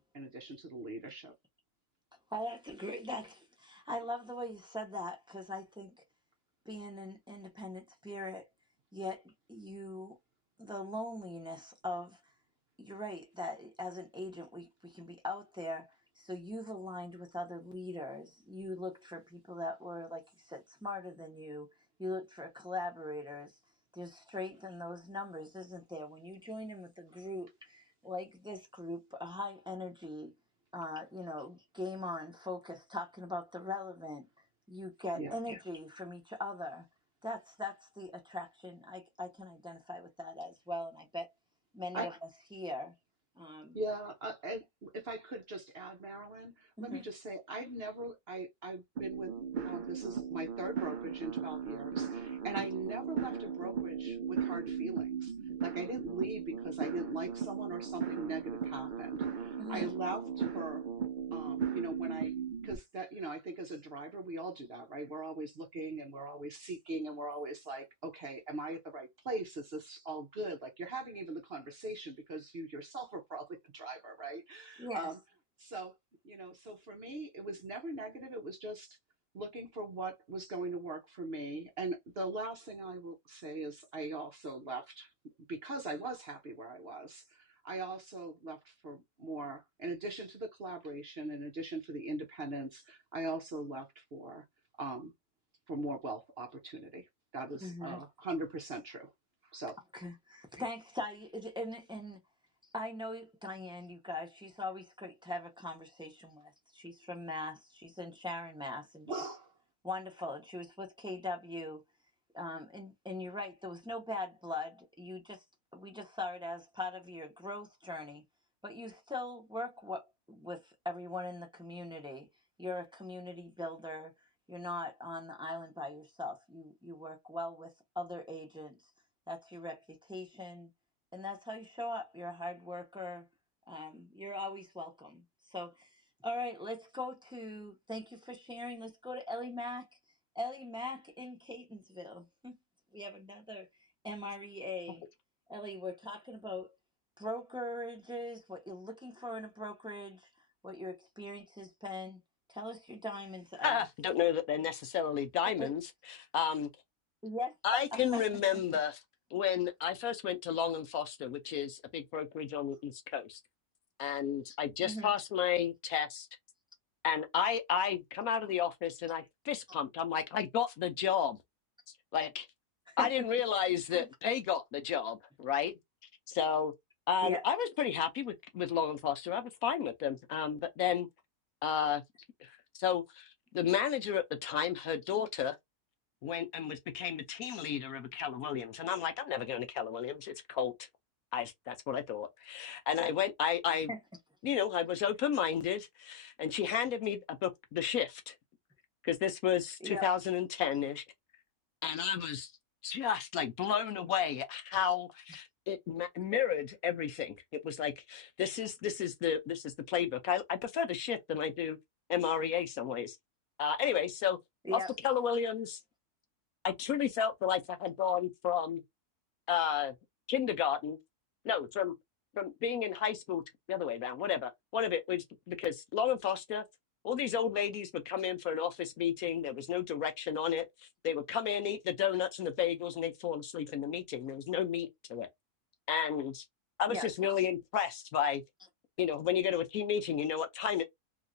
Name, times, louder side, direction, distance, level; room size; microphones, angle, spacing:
voice 1, 0.1-1.3 35.1-35.4 41.9-42.1 43.7-49.3 49.6-55.3 55.6-60.8 61.3-62.3 62.6-73.5 73.7-75.2 75.6-75.9 76.2-79.0 79.3-85.1 85.5-94.4 94.8-95.1 95.7-99.1 99.4-99.8 109.1-109.5, right 2 dB, 50° right, 0.9 m, -41 dB
voice 2, 2.3-5.9 6.6-8.5 8.9-10.2 10.6-12.2 12.8-21.7 22.0-23.5 23.9-30.3 30.7-34.3 34.7-36.9 37.2-41.3 41.7-42.1 42.5-42.9 43.4-43.8 46.8-47.0 52.5-52.6 59.6-59.9 74.8-75.1 97.6-98.0 99.9-102.2 102.7-109.3 109.8-111.8 112.3-115.4 115.7-118.2 118.6-122.3 122.6-124.1 124.5-128.8 129.3-130.7 131.1-133.3 133.7-139.9 140.3-142.6 142.9-143.7 144.0-145.0 145.5-146.7 147.2-150.3 150.6-152.2 152.5-153.8 155.6-155.7 157.2-158.8 164.8-165.1 172.9-173.4 173.9-174.1 177.2-177.4 193.9-194.0 199.8-200.1 214.6-214.9 236.9-237.1, left 2 dB, 5° right, 0.9 m, -41 dB
sound 1, 49.0-62.8, right 7 dB, 90° right, 0.4 m, -37 dB
voice 3, 153.6-155.8 156.1-156.7 157.6-159.0 159.3-163.4 164.0-166.3 167.0-171.4 172.1-172.5 173.0-175.7 176.3-176.7 177.1-181.1 181.6-182.0 182.4-182.5 182.8-185.6 186.2-190.7 191.3-193.9 194.4-198.3 199.0-201.0 201.8-202.5 202.8-207.3 207.6-211.8 212.1-213.2 213.6-214.4 214.7-215.8 216.6-218.8 219.5-219.9 220.3-221.0 221.4-221.9 222.4-223.4 223.7-226.6 227.0-230.6 231.0-235.3 235.9-236.4 236.8-238.4 239.0-240.8, left 9 dB, 75° left, 1.0 m, -32 dB
3.0 x 2.8 x 2.5 m
omnidirectional pair, 1.6 m